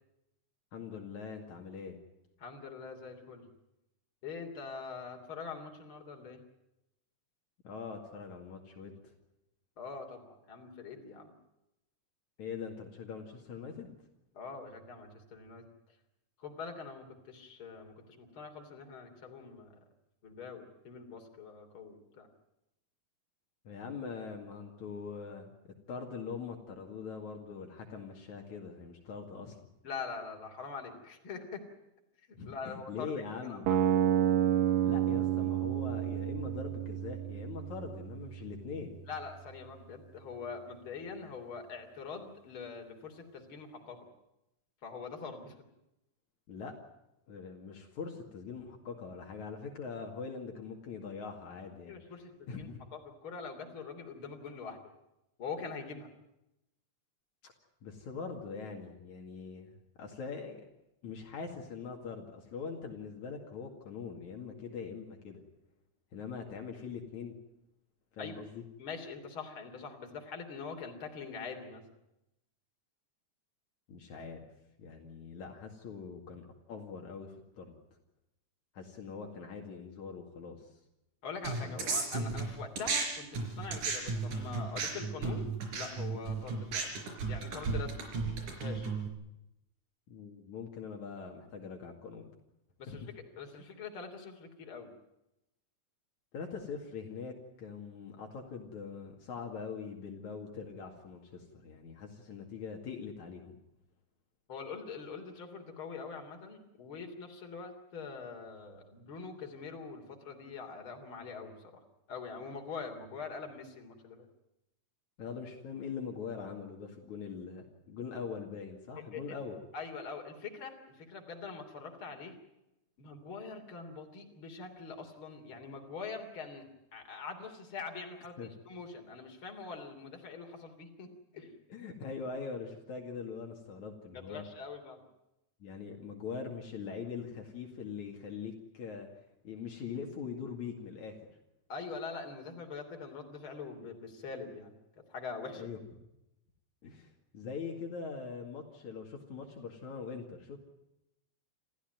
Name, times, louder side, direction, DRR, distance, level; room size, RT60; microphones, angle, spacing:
voice 1, 0.7-2.0 7.6-9.0 12.4-14.0 23.7-25.5 25.9-29.6 32.3-33.7 34.8-39.0 46.5-46.8 47.3-52.0 52.5-52.8 57.4-57.5 57.8-60.6 61.0-65.4 66.1-67.4 68.1-68.6 73.9-74.4 74.8-77.7 78.8-80.6 81.6-82.0 90.1-92.3 92.9-93.0 93.5-93.6 96.3-103.6 115.2-119.6 128.4-128.5 131.7-134.4 135.6-139.1 139.4-141.2 145.5-145.8 146.8-150.6, left 5 dB, 70° left, 2 dB, 3.6 m, -42 dB
voice 2, 2.4-3.4 4.2-6.4 9.8-11.3 14.3-15.6 16.4-19.8 20.2-22.3 29.8-31.6 32.3-33.1 33.4-33.8 39.0-44.1 44.8-45.5 51.9-54.8 55.4-56.1 68.2-68.4 68.8-71.8 81.2-85.5 85.7-86.9 87.3-88.1 88.4-88.9 92.8-94.9 104.5-114.3 119.1-119.4 119.7-122.4 123.0-126.7 126.9-131.5 134.1-135.0 141.7-145.7, left 5 dB, 45° left, 4 dB, 3.9 m, -44 dB
sound 1, 33.7-39.7, right 11 dB, 70° right, 2.0 m, -31 dB
sound 2, 81.4-83.1 83.3-89.1, right 4 dB, 90° right, 5.6 m, -34 dB
28.0 x 14.5 x 9.2 m, 0.90 s
omnidirectional pair, 3.5 m